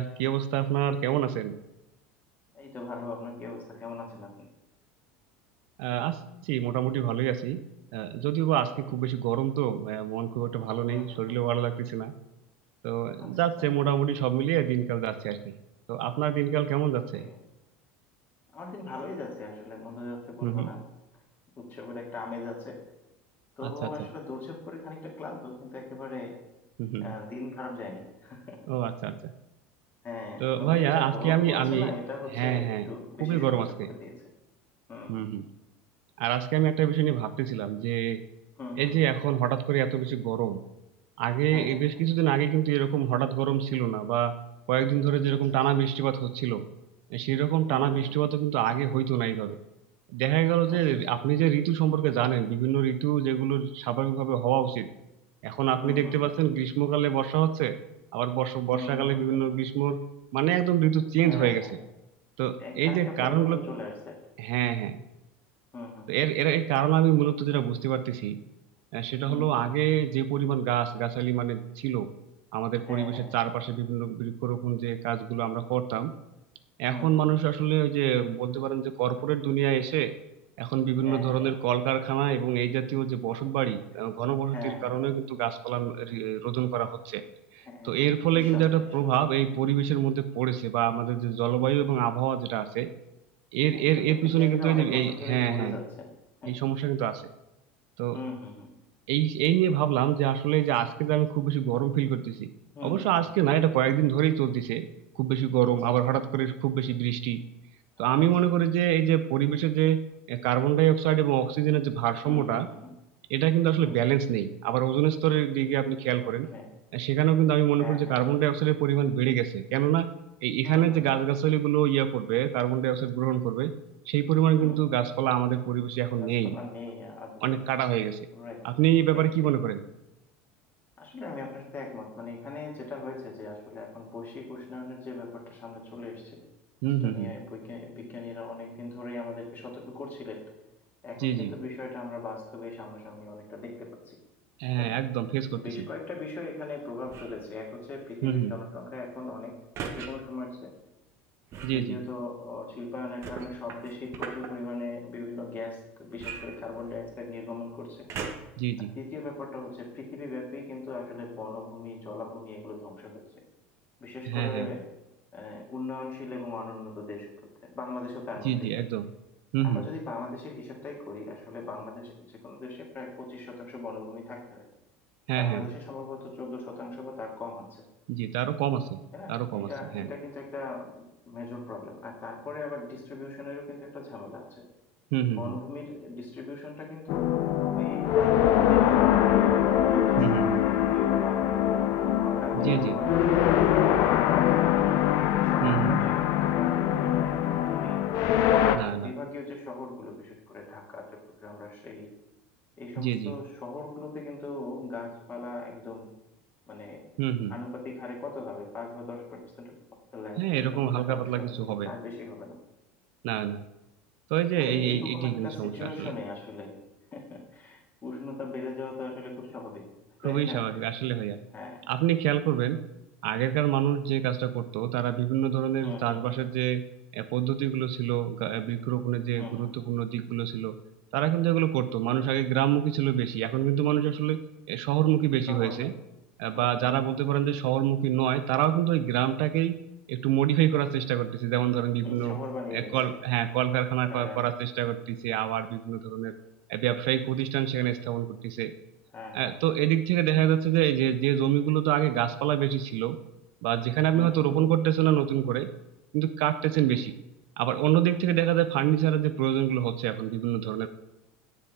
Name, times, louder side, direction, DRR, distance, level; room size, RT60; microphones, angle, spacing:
voice 1, 0.0-1.6 5.8-7.6 7.9-12.1 12.8-15.5 15.9-17.3 20.4-20.7 23.6-23.9 26.8-27.2 28.7-29.3 30.4-31.9 32.3-32.8 33.2-33.9 35.1-35.4 36.2-38.2 38.8-40.6 41.2-44.4 44.7-46.7 47.1-49.6 50.1-54.9 55.4-57.8 58.1-60.0 60.3-61.7 62.4-63.6 64.4-65.0 66.1-68.4 68.9-72.1 72.5-76.1 76.8-80.1 80.6-87.2 87.5-92.9 93.5-95.8 96.5-97.2 98.0-98.2 99.1-102.5 102.8-104.9 105.2-107.4 108.0-112.7 113.3-116.5 116.9-120.1 120.4-123.7 124.1-126.5 127.4-128.2 128.6-129.8 136.8-137.3 141.2-141.5 144.6-145.9 148.2-148.5 151.6-152.0 158.6-158.9 164.3-164.7 168.4-169.0 169.5-169.9 175.3-175.6 178.1-179.0 179.3-180.1 185.1-185.6 190.2-190.6 192.6-193.0 195.6-196.0 198.7-199.1 203.0-203.3 207.2-207.6 210.4-211.9 213.2-213.6 214.3-216.1 220.2-221.4 221.9-222.8 223.2-226.8 227.1-230.8 231.1-235.9 236.4-239.8 240.1-242.4 242.7-246.3 246.7-248.7 249.3-253.2 253.6-255.7 256.1-257.1 257.6-260.9, right 12 dB, 65° right, 12 dB, 0.4 m, -26 dB
voice 2, 2.5-4.5 8.6-8.9 10.9-11.4 13.2-13.7 16.9-17.4 18.5-20.8 21.6-22.8 23.6-26.3 27.0-28.6 30.0-33.6 33.9-34.1 34.9-35.3 38.6-39.1 41.5-41.8 47.7-48.2 50.7-50.8 55.8-56.3 58.7-59.2 61.2-61.7 62.6-64.1 65.7-66.1 69.3-69.7 72.8-73.4 76.9-77.2 81.0-81.5 84.5-84.8 87.6-88.9 89.4-89.5 93.6-96.1 96.4-96.7 98.1-98.7 102.8-103.3 108.0-108.3 112.2-112.9 113.8-114.0 116.1-116.7 117.8-118.4 120.6-121.1 124.6-124.8 126.2-127.6 128.3-128.6 129.1-129.2 131.0-136.4 137.0-140.4 141.0-144.2 144.7-145.0 145.6-149.5 149.9-150.7 151.7-158.1 158.9-163.2 164.0-164.8 165.3-167.3 167.7-168.9 169.6-174.6 175.4-177.8 179.1-180.9 181.3-184.6 185.3-187.2 187.7-191.4 192.0-194.8 195.3-198.0 198.6-201.0 201.4-202.1 202.8-206.1 206.7-207.1 207.5-209.7 210.1-212.5 214.5-216.7 217.1-219.9 220.2-220.6 221.5-221.9 225.8-226.2 229.4-229.7 235.5-235.9 236.5-236.9 242.0-243.1 244.1-244.4 249.1-249.7 254.1-254.8 256.9-257.0, left 3 dB, 30° left, 0 dB, 2.2 m, -39 dB
sound 1, 147.1-147.5 149.8-150.1 151.5-151.8 153.2-154.5 156.2-157.2 158.1-158.6 159.3-159.4, right 6 dB, 45° right, 1.1 m, -38 dB
sound 2, 187.1-198.8, left 11 dB, 60° left, 0.5 m, -23 dB
7.5 x 6.6 x 3.6 m, 0.93 s
hypercardioid pair, 80°, 7 cm